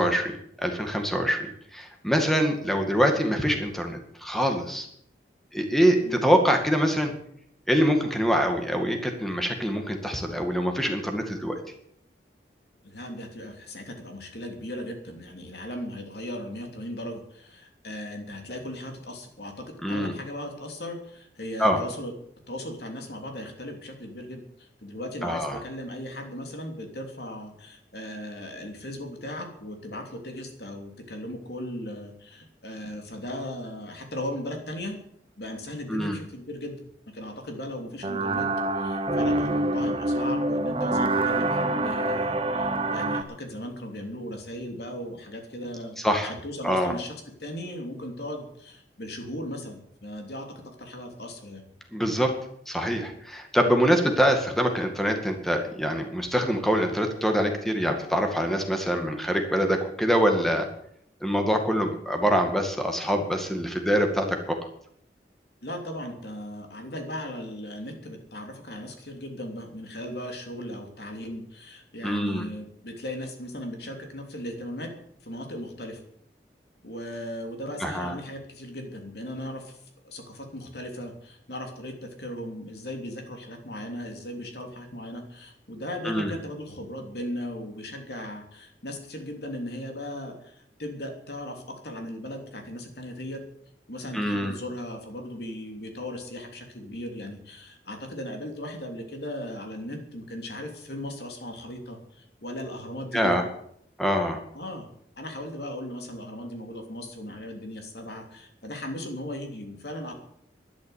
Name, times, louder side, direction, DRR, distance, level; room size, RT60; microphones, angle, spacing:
voice 1, 0.0-4.9 5.5-7.1 7.7-11.6 19.8-20.1 21.6-21.8 25.2-25.6 35.9-36.2 46.0-46.3 46.6-46.9 51.9-52.3 52.7-60.7 61.2-64.6 72.0-72.4 77.8-78.1 86.0-86.3 94.1-94.5 103.1-103.4 104.0-104.4, equal, ahead, 4 dB, 2.0 m, -24 dB
voice 2, 12.8-22.1 22.5-35.0 35.4-36.8 37.1-38.5 38.7-46.0 46.2-51.7 65.6-74.9 75.2-76.0 76.8-79.8 80.0-93.4 93.9-103.4 104.5-104.9 105.2-110.2, left 1 dB, 65° left, 4 dB, 3.2 m, -37 dB
Dark ambient drone sound, 38.0-43.2, right 2 dB, 30° right, 1.1 m, -26 dB
12.0 x 10.5 x 8.3 m, 0.69 s
head